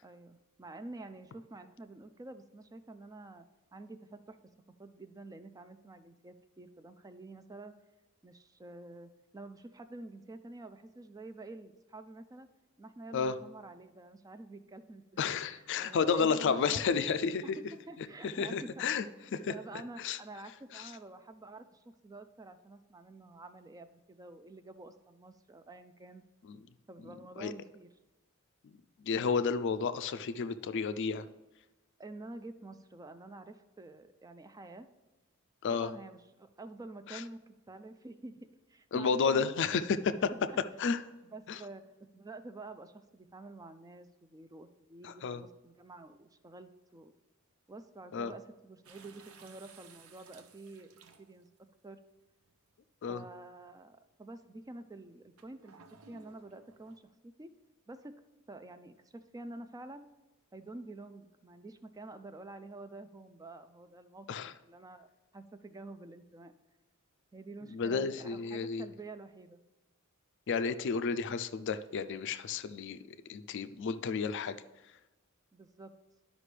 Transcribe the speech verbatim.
ايوه، مع ان يعني شوف، مع ان احنا بنقول كده، بس انا شايفه ان انا عندي تفتح في الثقافات جدا، لان اتعاملت مع جنسيات كتير، فده مخليني مثلا مش لما بشوف حد من جنسيه تانية ما بحسش زي باقي اصحابي مثلا ان احنا يلا اه. نتنمر عليه، ده مش عارف بيتكلم ازاي. هو ده غلط عامة يعني. ايوه. فلا انا انا العكس تماما، أنا ببقى حابه اعرف الشخص ده اكتر عشان اسمع منه هو عمل ايه قبل كده، وايه اللي جابه اصلا مصر او ايا كان. فبيبقى الموضوع أي- مثير. دي هو ده الموضوع أثر فيك بالطريقة دي يعني. ان انا جيت مصر بقى، ان انا عرفت يعني ايه حياه. طبعا هي اه. مش افضل مكان ممكن تتعلم فيه تعلم الموضوع فيه ده. انجليزي. بس بس بدات بقى ابقى شخص بيتعامل مع الناس وبيروح وبيجي، اه. خلصت الجامعه واشتغلت و... بس بعد كده بقى اه. سبت بورسعيد وجيت القاهره، فالموضوع بقى فيه اكسبيرينس اكتر. ف... اه. فبس دي كانت البوينت اللي حسيت فيها ان انا بدات اكون شخصيتي. بس اكت- يعني اكتشفت فيها ان انا فعلا I don't belong، ما عنديش مكان اقدر اقول عليه هو ده هوم بقى، هو ده الموطن اللي انا حاسه تجاهه بالانتماء. هي دي المشكله بدأت او الحاجه يعني. السلبيه الوحيده. يعني انتي اوريدي حاسة بده، يعني مش حاسة ان انتي منتمية لحاجة. بالظبط.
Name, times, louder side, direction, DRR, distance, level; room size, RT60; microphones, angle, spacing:
voice 1, 0.0-3.5 3.7-4.4 4.8-7.7 8.2-12.5 12.8-15.0 15.5-17.1 17.4-18.7 19.2-26.2 26.9-27.9 32.0-34.9 35.7-39.8 40.3-40.6 40.8-47.1 47.7-50.9 51.2-52.0 53.1-57.5 57.9-58.2 58.5-60.1 60.5-65.1 65.3-66.5 67.3-69.6 75.5-76.0, right 2 dB, 15° right, 10 dB, 0.3 m, -49 dB
voice 2, 15.2-17.6 18.2-19.5 20.0-20.2 20.7-20.9 26.5-26.6 27.4-27.5 29.0-31.3 35.6-35.9 37.1-37.2 38.9-40.3 40.8-41.0 41.5-41.6 45.0-45.4 48.1-48.3 53.0-53.2 64.3-64.5 67.7-68.8 70.5-73.0 73.3-74.6, left 5 dB, 55° left, 11 dB, 0.4 m, -31 dB
sound 1, 48.8-51.6 52.5-52.6 55.4-57.0, right 5 dB, 80° right, 0.7 m, -58 dB
11.5 x 5.1 x 3.3 m, 1.1 s
head